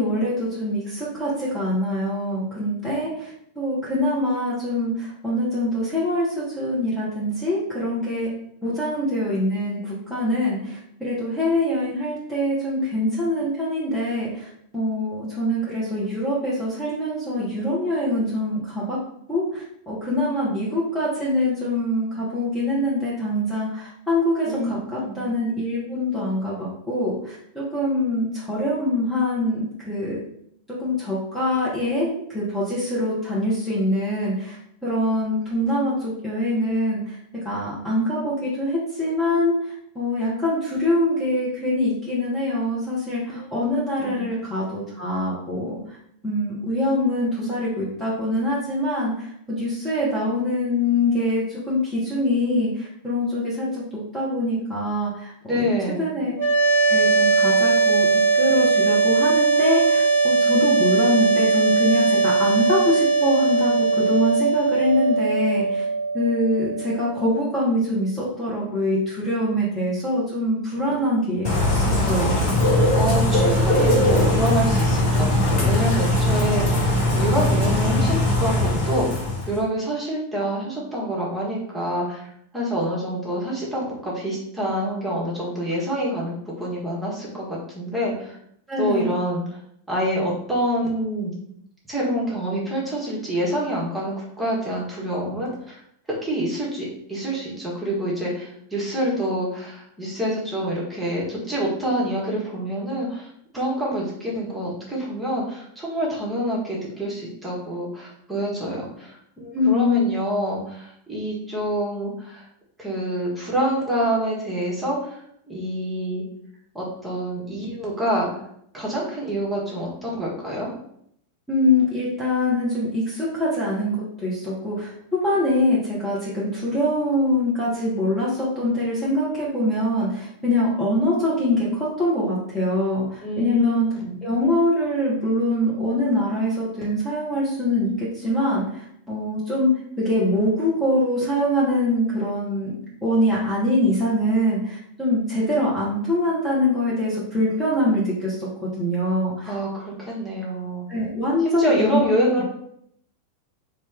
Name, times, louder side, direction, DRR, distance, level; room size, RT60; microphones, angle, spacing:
voice 1, 0.0-8.3 8.6-14.5 14.7-19.0 19.3-30.2 30.8-34.5 34.8-37.2 37.4-45.8 46.2-55.7 56.0-56.3 56.9-65.8 66.1-72.4 88.7-89.1 109.5-110.0 121.5-124.9 125.2-133.9 134.2-139.7 140.0-142.7 143.0-149.5 150.9-152.1, left 1 dB, 5° left, -8 dB, 1.3 m, -24 dB
voice 2, 24.4-25.3 43.3-43.5 44.0-44.3 55.5-56.0 70.9-71.1 72.9-88.4 88.8-89.4 89.9-91.3 91.9-95.8 96.2-112.4 112.8-116.2 116.7-118.3 118.7-120.7 133.2-133.7 134.0-134.2 149.4-150.8 151.4-152.4, equal, 10° right, -5 dB, 1.5 m, -27 dB
sound 1, 56.4-67.5, right 4 dB, 65° left, 1.0 m, -20 dB
Bird / Rain, 71.4-79.6, left 1 dB, 45° left, 1.4 m, -20 dB
3.1 x 3.0 x 3.6 m, 0.70 s
figure-of-eight pair, 90°, 0 cm